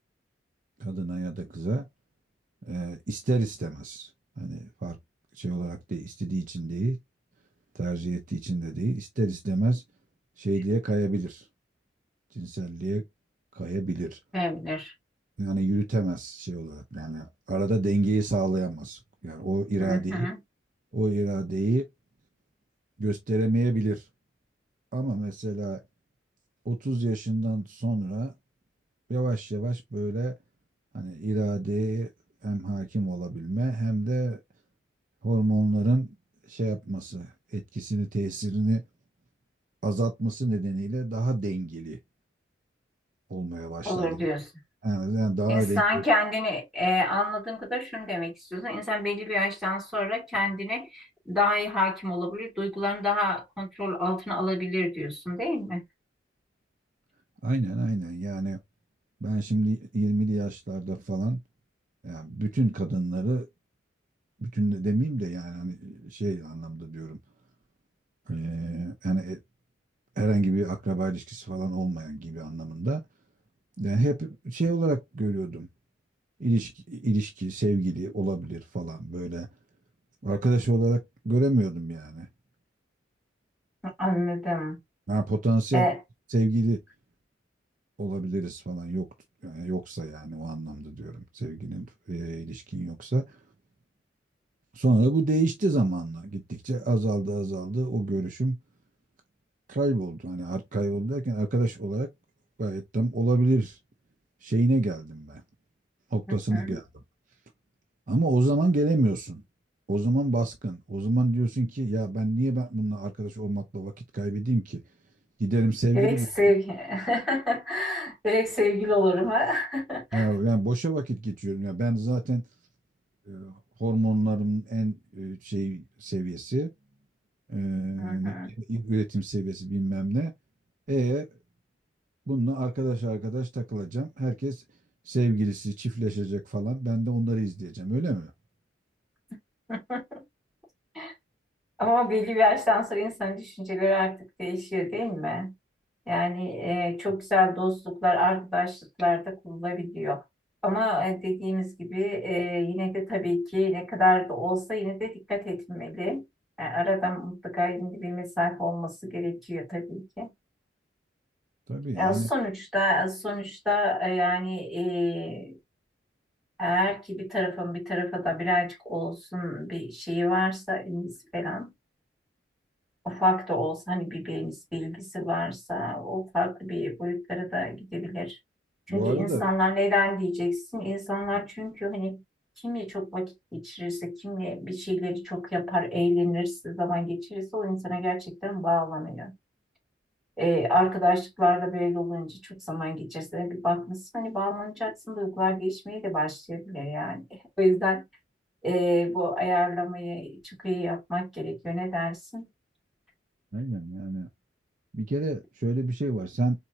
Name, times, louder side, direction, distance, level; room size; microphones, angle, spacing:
voice 1, 0.8-1.8 2.6-4.1 4.4-5.0 5.3-7.0 7.7-9.8 10.4-11.4 12.3-13.0 13.5-14.2 15.4-20.3 20.9-21.9 23.0-24.1 24.9-25.8 26.7-28.3 29.1-30.3 30.9-32.1 32.4-34.4 35.2-36.2 36.5-38.8 39.8-42.0 43.3-44.2 44.8-46.0 57.4-58.6 59.2-61.4 62.0-63.5 64.4-67.2 68.3-69.4 70.2-73.0 73.8-75.7 76.4-79.5 80.2-82.3 85.1-85.9 86.3-86.8 88.0-89.1 89.4-93.4 94.7-98.6 99.7-102.1 102.6-103.8 104.4-105.4 106.1-106.8 108.1-109.4 109.9-114.8 115.4-116.5 120.1-122.4 123.3-126.7 127.5-130.3 130.9-131.3 132.3-134.6 135.1-138.3 161.7-162.3 178.9-179.5 203.5-204.3 204.9-206.6, right 2 dB, 45° right, 0.6 m, -28 dB
voice 2, 14.3-14.9 19.8-20.4 43.8-44.5 45.5-55.8 62.4-62.5 84.0-84.8 85.7-86.0 106.5-106.8 115.9-120.3 128.0-128.5 139.7-140.2 140.9-141.1 141.8-145.5 146.1-150.2 150.6-156.2 156.6-160.3 161.9-165.6 166.6-171.7 173.0-178.4 178.9-182.2 182.6-189.3 190.4-197.3 197.6-198.0 198.6-202.5, left 1 dB, ahead, 3.0 m, -28 dB
4.4 x 3.7 x 2.8 m
head